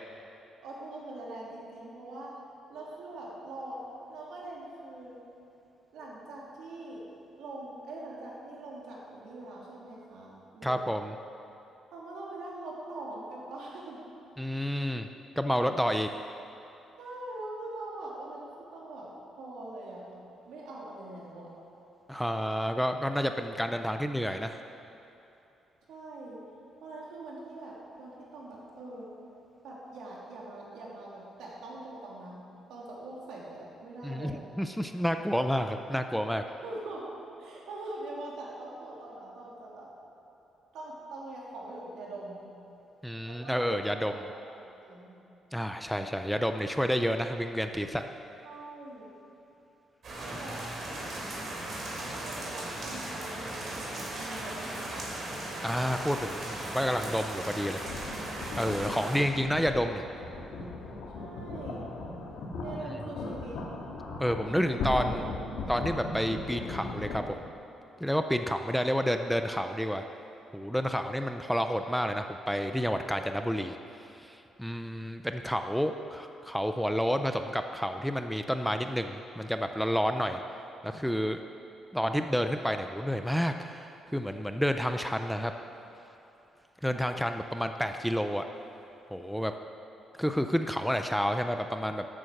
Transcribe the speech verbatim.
โอทูโอทูแลนด์จริงๆเพราะว่าเราคือแบบเราเราก็เลยคือหลังจากที่ลงเอ้หลังจากที่ลงจากนี่เราใช่ไหมคะครับผมเราก็ต้องไปนั่งรถต่อกันบ้างอืมก็เมารถต่ออีกใช่แล้วก็ต้องแบบว่ามันก็ต้องแบบพอเลยอ่ะไม่เอาอะไรแล้วอ่ะอ่าก็ก็น่าจะเป็นการเดินทางที่เหนื่อยนะใช่เพราะนั้นคือวันที่แบบวันที่ต้องแบบเออแบบอย่าอย่ามาอย่ามาแบบแต่ต้องตรงตรงนะต้องจะอ้วกใส่กันไม่ได้อืม เลยอ่ะ น่ากลัวมากครับน่ากลัวมากถ้าแบบอย่ามาแต่ต้องตรงตรงนะต้องจะแบบต้องต้องไงขออยู่อย่าดมอืมเออเออยาดมจริงอ่าใช่ใช่ยาดมเนี่ยช่วยได้เยอะนะวิงเวียนศีรษะใช่แล้วแบบอ่าพูดถึงว่ากำลังดมอยู่พอดีเลยเออของดีจริงๆนะยาดมเนี่ยใช่ยาดมคือชีวิตเออผมนึกถึงตอนตอนที่แบบไปปีนเขาเลยครับผมเรียกว่าปีนเขาไม่ได้เรียกว่าเดินเดินเขาดีกว่าโหเดินเขานี่มันทรหดมากเลยนะผมไปที่จังหวัดกาญจนบุรีอืมเป็นเขาเขาหัวโล้นผสมกับเขาที่มันมีต้นไม้นิดหนึ่งมันจะแบบร้อนๆหน่อยแล้วคือตอนที่เดินขึ้นไปเนี่ยโหเหนื่อยมากคือเหมือนเหมือนเดินทางชันนะครับเดินทางชันแบบประมาณแปดกิโลอ่ะโหแบบคือคือขึ้นเขาตั้งแต่เช้าใช่ไหมแบบประมาณแบบ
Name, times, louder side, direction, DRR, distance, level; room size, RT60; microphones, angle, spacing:
voice 1, 0.6-2.3 2.7-3.8 4.1-5.2 5.9-7.0 7.3-10.9 11.9-14.0 15.9-16.2 17.0-19.1 19.4-20.2 20.4-21.5 25.9-26.4 26.8-29.1 29.6-32.4 32.7-34.4 36.6-37.1 37.4-39.9 40.7-42.5 43.2-44.6 44.8-45.2 48.4-49.1 50.1-50.7 51.9-55.1 61.2-61.8 62.6-63.6 64.5-64.7 65.0-65.5 86.8-87.1, right 2 dB, 80° right, -4 dB, 3.2 m, -43 dB
voice 2, 10.6-11.2 14.4-15.1 15.4-16.1 22.1-24.6 34.0-36.4 43.0-44.1 45.5-48.0 55.6-57.8 58.6-60.1 64.2-65.3 65.7-67.4 68.0-70.0 70.5-73.8 74.2-80.4 80.8-81.4 81.9-85.5 86.8-88.4 89.1-89.5 90.2-92.1, equal, ahead, 6 dB, 0.4 m, -30 dB
sound 1, 50.0-59.2, right 1 dB, 40° right, 3.3 m, -37 dB
sound 2, 57.8-67.3, left 2 dB, 70° left, 1.9 m, -38 dB
13.5 x 8.7 x 6.5 m, 2.9 s
cardioid pair, 170°, 0 cm